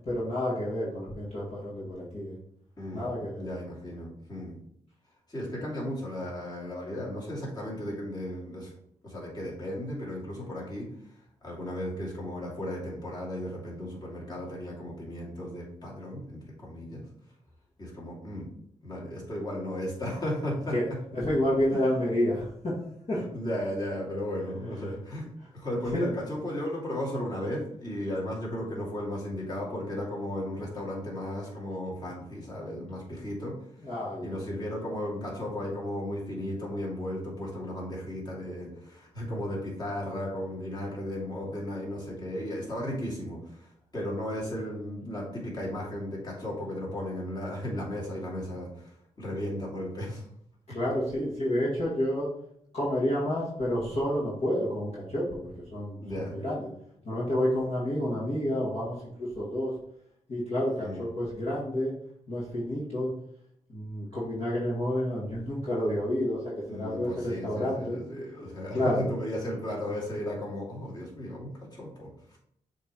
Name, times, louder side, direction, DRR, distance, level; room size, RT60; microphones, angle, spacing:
voice 1, 0.1-2.3 2.9-3.5 20.7-20.8 21.1-23.2 25.9-26.1 33.8-34.3 50.7-52.3 52.7-55.4 55.7-56.6 57.0-59.7 60.3-61.9 62.3-63.1 63.7-68.0 68.7-69.0, left 1 dB, 50° left, -7 dB, 2.0 m, -29 dB
voice 2, 2.8-4.6 5.3-8.7 9.0-17.0 17.8-18.5 18.8-21.0 21.7-21.8 23.1-25.3 25.5-33.9 34.2-50.3 50.7-51.0 56.0-56.4 60.8-61.1 66.7-72.4, left 1 dB, 30° left, -4 dB, 2.6 m, -35 dB
6.6 x 3.2 x 4.4 m, 0.70 s
cardioid pair, 75°, 14 cm